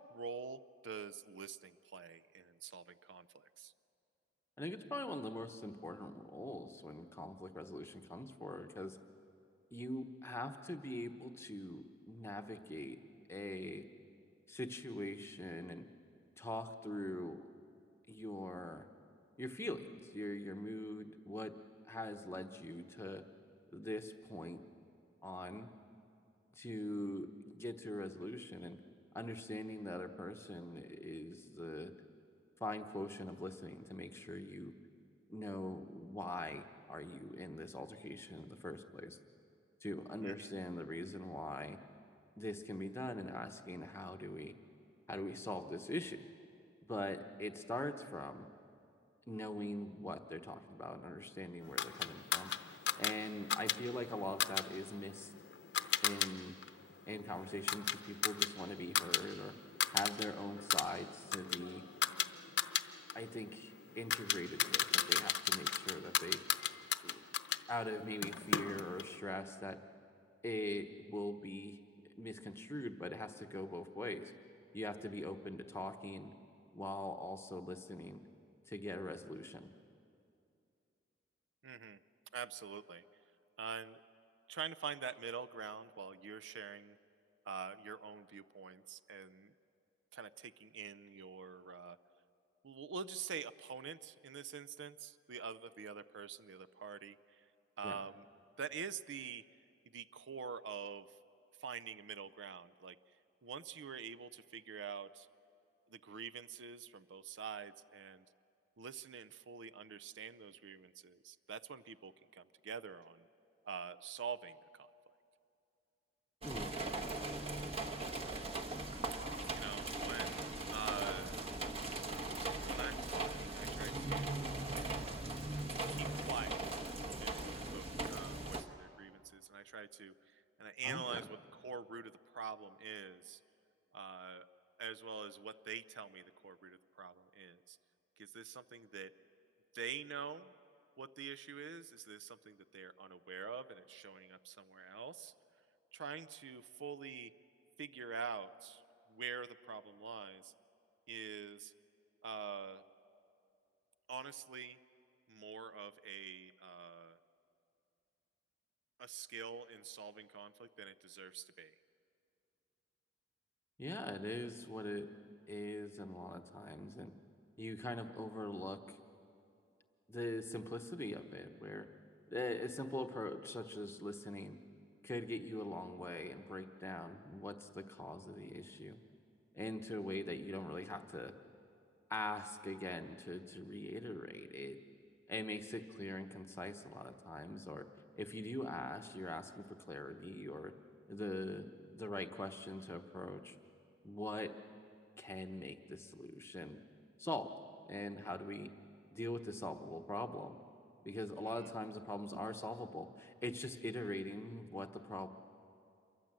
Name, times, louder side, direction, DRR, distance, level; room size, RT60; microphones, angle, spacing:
voice 1, 0.0-3.7 40.2-40.5 81.6-82.0 82.3-83.0 83.6-84.0 84.5-87.0 87.5-89.5 90.1-92.0 92.6-97.4 97.8-98.2 98.6-99.4 99.8-101.1 101.6-103.0 103.4-105.3 105.9-108.3 108.8-113.3 113.6-115.1 119.5-121.4 122.6-124.6 125.9-126.6 127.1-131.4 131.6-133.4 133.9-134.5 134.8-137.8 138.2-139.2 139.7-140.5 141.0-145.3 145.9-147.3 147.8-148.8 149.1-150.5 151.1-151.7 152.2-152.8 154.1-154.8 155.3-157.2 159.0-161.7 201.4-201.7, right 6 dB, 80° right, 15 dB, 0.5 m, -46 dB
voice 2, 4.6-9.0 9.7-13.0 13.3-13.8 14.5-15.9 16.4-17.4 18.1-18.9 19.4-21.5 21.9-23.2 23.7-24.6 25.2-25.7 26.5-28.8 29.1-31.9 32.6-34.7 35.3-39.2 39.8-41.8 42.4-44.6 45.1-46.2 46.8-48.5 49.3-52.5 52.9-55.3 56.0-56.6 57.1-59.5 59.9-61.8 63.1-66.4 67.0-67.3 67.7-69.8 70.4-71.8 72.2-74.3 74.7-76.3 76.7-78.2 78.7-79.7 97.8-98.0 116.4-116.7 130.8-131.3 163.8-165.1 165.5-167.1 167.6-169.0 170.1-171.9 172.3-174.6 175.0-179.0 179.5-181.3 182.1-184.8 185.3-187.9 188.2-190.7 191.1-193.6 194.0-194.5 195.2-196.8 197.2-197.5 197.8-198.7 199.1-200.6 201.0-205.3, left 1 dB, 15° left, 6 dB, 0.9 m, -43 dB
sound 1, 51.8-56.3 56.6-59.2 59.5-60.3 60.6-67.6 68.2-69.1, left 9 dB, 65° left, 0.7 m, -36 dB
sound 2, 116.4-128.6, right 2 dB, 30° right, 1.3 m, -40 dB
28.0 x 23.5 x 7.6 m, 2.5 s
head